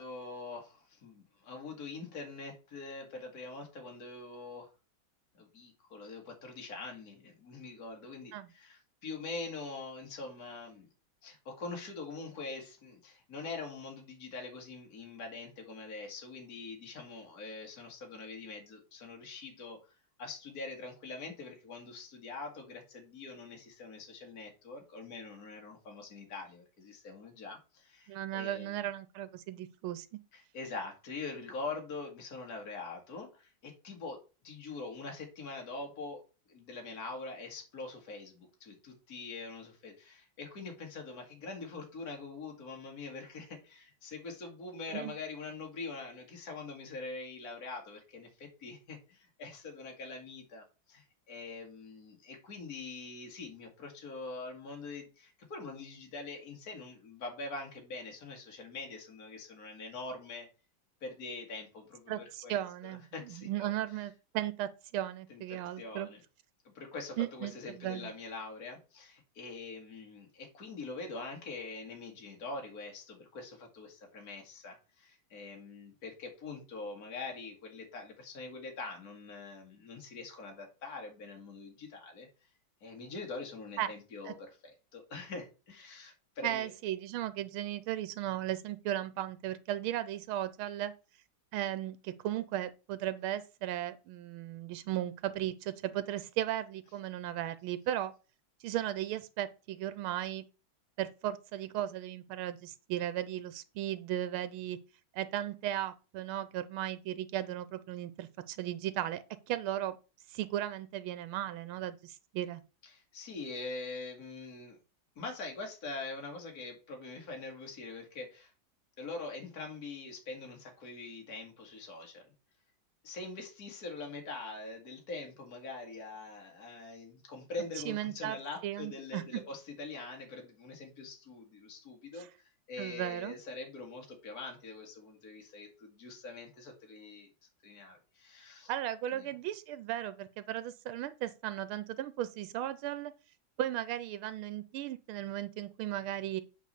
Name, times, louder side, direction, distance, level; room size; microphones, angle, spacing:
voice 1, 0.0-4.7 5.3-10.9 11.2-28.9 30.3-34.2 34.4-36.2 36.5-60.5 61.0-63.7 65.3-66.2 66.6-82.3 82.8-86.7 112.8-114.8 115.2-118.5 119.0-122.2 123.0-137.3 137.6-138.7 139.1-139.3, left 3 dB, 45° left, 2.3 m, -44 dB
voice 2, 28.1-30.1 44.9-45.1 62.1-66.1 67.2-68.1 83.8-83.9 84.2-84.3 86.4-90.9 91.5-98.1 98.6-100.4 101.0-104.8 105.1-110.0 110.3-112.6 127.8-128.4 128.6-129.4 132.2-132.3 132.8-133.4 138.7-143.1 143.6-146.4, right 12 dB, 85° right, 1.5 m, -36 dB
8.4 x 4.3 x 6.6 m
omnidirectional pair, 2.3 m